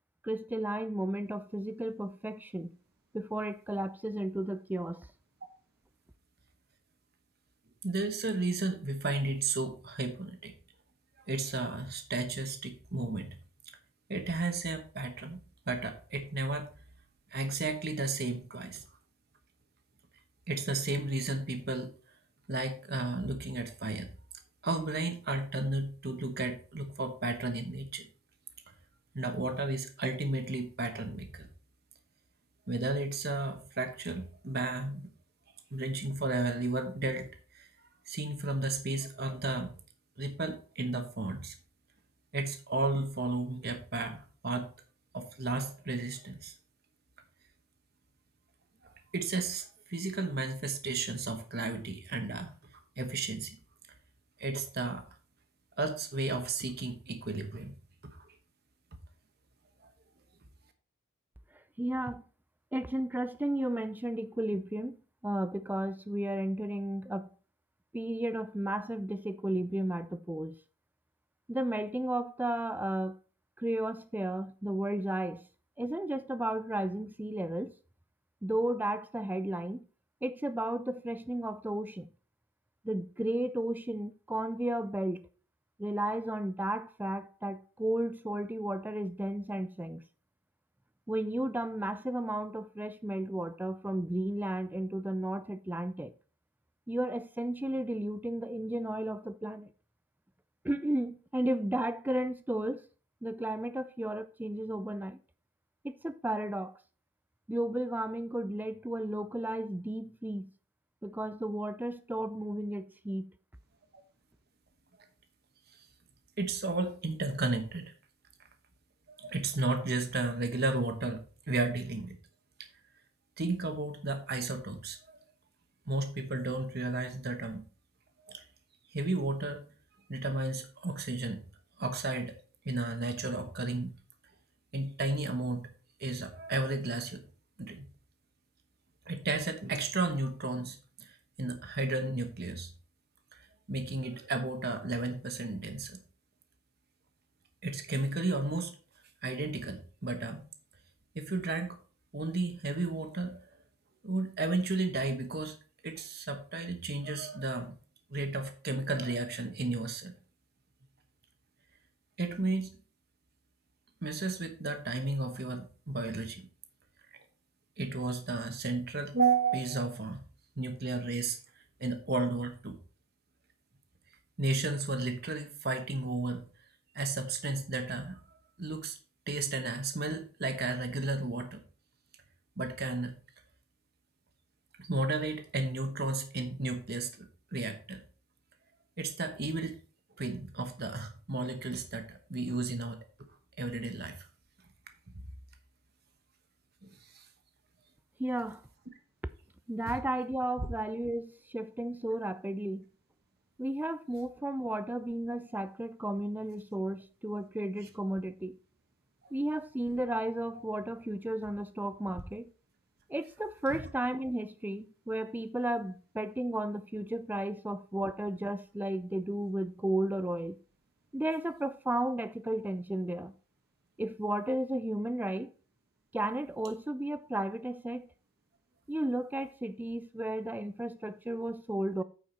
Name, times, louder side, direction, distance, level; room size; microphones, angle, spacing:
voice 1, 0.2-2.7 3.1-5.1 61.8-62.2 62.7-65.0 65.2-67.3 67.9-70.6 71.5-73.2 73.6-75.5 75.8-77.7 78.4-79.9 80.2-82.1 82.8-85.3 85.8-90.0 91.1-96.1 96.9-99.7 100.6-102.8 103.2-105.2 105.8-106.8 107.5-110.5 111.0-113.3 198.2-198.6 199.7-202.9 203.6-208.6 209.3-212.5 213.1-220.6 221.1-223.3 224.0-225.5 226.1-228.1 228.9-232.0, right 1 dB, 10° right, 0.3 m, -34 dB
voice 2, 7.8-10.5 11.3-13.4 14.1-15.4 15.7-16.7 17.3-18.8 20.5-21.9 22.5-24.1 24.6-28.1 29.1-31.5 32.7-35.1 35.7-37.3 37.5-37.7 38.1-39.7 40.2-41.6 42.3-44.7 45.1-46.5 48.8-52.5 53.0-53.6 54.4-55.0 55.8-57.7 58.1-58.3 59.8-59.9 116.4-117.9 119.2-122.2 123.4-125.2 125.9-127.6 128.3-128.4 128.9-129.6 130.1-131.4 131.8-132.3 132.6-134.0 134.7-135.7 136.0-137.3 137.6-137.8 139.1-142.7 143.7-146.0 147.6-148.7 149.2-150.5 151.1-151.8 152.1-153.4 154.0-155.6 155.8-157.7 158.1-160.1 162.2-162.7 164.0-166.4 167.8-170.2 170.6-171.4 171.8-172.8 174.4-176.5 176.9-178.2 178.6-178.9 179.3-181.6 182.6-183.2 184.8-188.0 189.0-189.8 190.2-193.0 193.6-194.2 195.1-195.2 196.8-197.3 199.9-200.0 200.6-200.7 213.7-213.8, right 3 dB, 45° right, 1.1 m, -33 dB
9.0 x 5.0 x 4.3 m
head